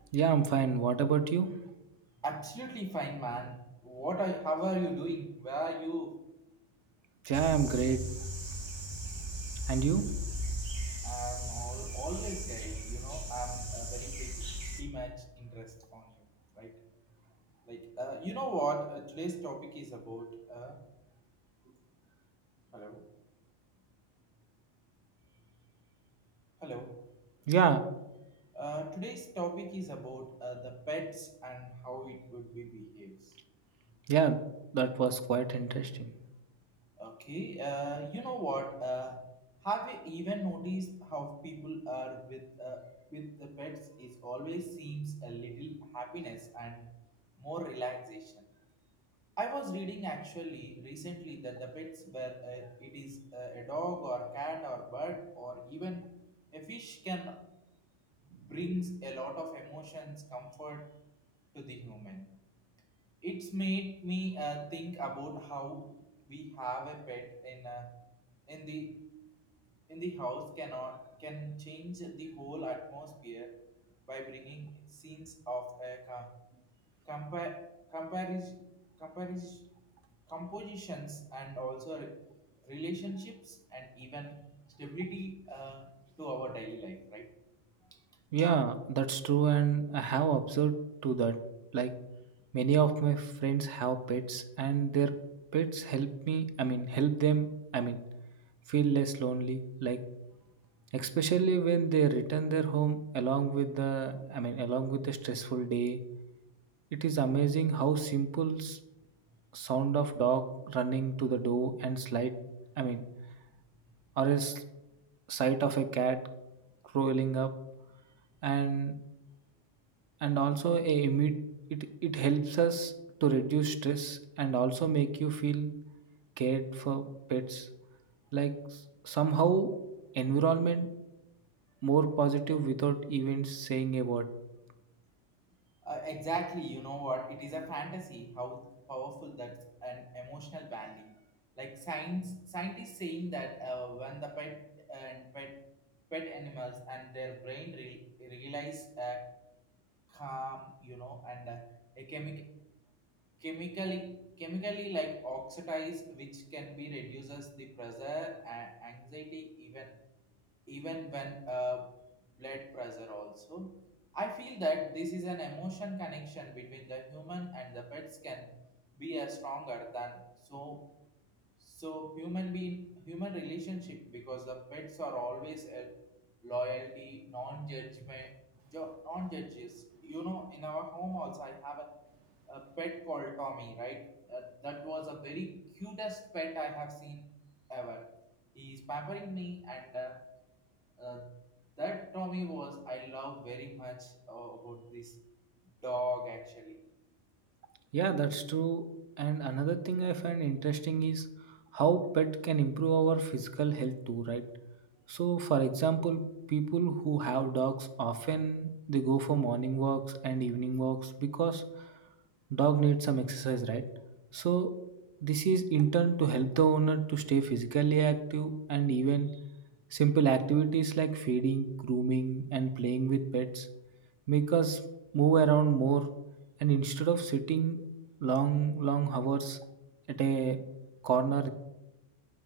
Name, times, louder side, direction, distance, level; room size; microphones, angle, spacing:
voice 1, 0.1-1.5 7.2-8.0 9.7-10.0 27.5-27.8 34.1-34.4 34.7-36.1 88.3-90.7 91.0-91.4 91.7-91.9 92.5-95.1 95.5-97.5 97.7-98.0 98.7-100.0 100.9-106.0 107.0-108.8 109.5-112.3 112.8-113.0 114.2-114.6 115.3-116.2 116.9-117.5 118.4-118.9 120.2-121.3 121.7-122.9 123.2-125.7 126.4-127.0 127.3-127.7 128.3-129.8 130.1-130.9 131.8-134.2 197.9-198.8 199.2-201.3 201.7-204.4 205.1-206.2 206.5-211.6 212.5-213.8 214.3-214.7 215.2-219.3 219.9-223.7 224.3-224.8 225.1-226.1 226.6-227.8 228.2-229.6 230.1-230.6 231.0-231.5, right 7 dB, 70° right, 1.0 m, -29 dB
voice 2, 2.2-6.2 11.0-16.3 16.6-16.8 17.7-20.8 22.7-23.0 26.6-26.9 28.5-33.4 37.0-39.3 39.6-46.9 47.4-48.4 49.4-56.1 56.5-57.4 58.5-60.9 61.5-62.3 63.2-68.0 68.5-69.1 69.9-73.6 74.1-76.3 77.1-78.6 79.0-79.6 80.3-82.2 82.6-84.4 84.8-85.9 86.2-87.3 87.9-88.0 88.4-88.5 135.8-141.2 141.6-145.6 146.1-149.4 150.1-151.7 152.0-152.5 153.4-160.0 160.7-162.0 162.4-163.7 164.1-168.5 169.0-170.2 170.5-170.9 171.6-176.0 176.4-178.4 178.7-182.0 182.5-187.2 187.7-188.1 188.5-190.3 191.0-191.4 191.8-195.2 195.8-196.8, right 1 dB, 5° left, 0.6 m, -40 dB
sound 1, 7.3-14.8, equal, 25° right, 0.9 m, -38 dB
11.0 x 6.0 x 4.6 m
omnidirectional pair, 1.3 m